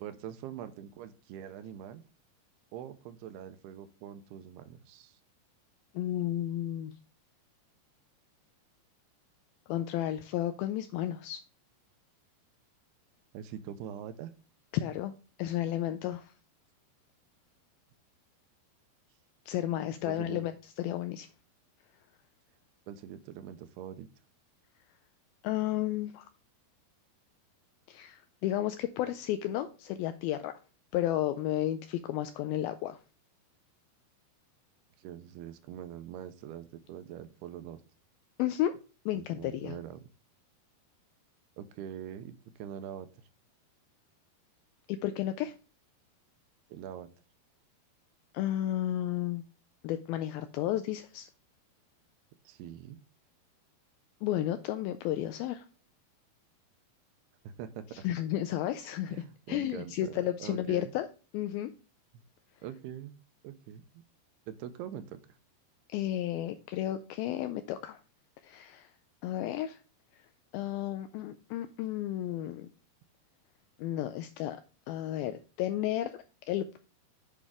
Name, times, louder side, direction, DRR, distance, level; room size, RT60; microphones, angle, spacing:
voice 1, 0.0-2.0 2.7-5.2 13.3-14.3 20.1-20.5 22.9-24.1 35.0-37.8 39.1-40.0 41.6-43.1 46.7-47.1 52.5-53.0 57.4-58.1 59.1-60.1 60.4-60.9 62.6-63.1 63.4-64.0 64.5-65.2, right 10 dB, 85° right, 11 dB, 2.6 m, -43 dB
voice 2, 6.0-6.9 9.7-11.4 14.7-15.1 15.4-16.3 19.5-20.5 20.8-21.3 25.4-26.3 27.9-30.5 30.9-33.0 38.4-38.8 39.1-39.8 44.9-45.5 48.3-49.4 49.8-51.3 54.2-55.7 58.0-61.1 61.3-61.7 65.9-68.0 68.4-68.9 69.2-69.8 70.5-72.7 73.8-74.6 74.9-76.2 76.5-76.8, left 12 dB, 85° left, 9 dB, 2.1 m, -32 dB
8.6 x 5.1 x 3.6 m, 0.34 s
omnidirectional pair, 4.7 m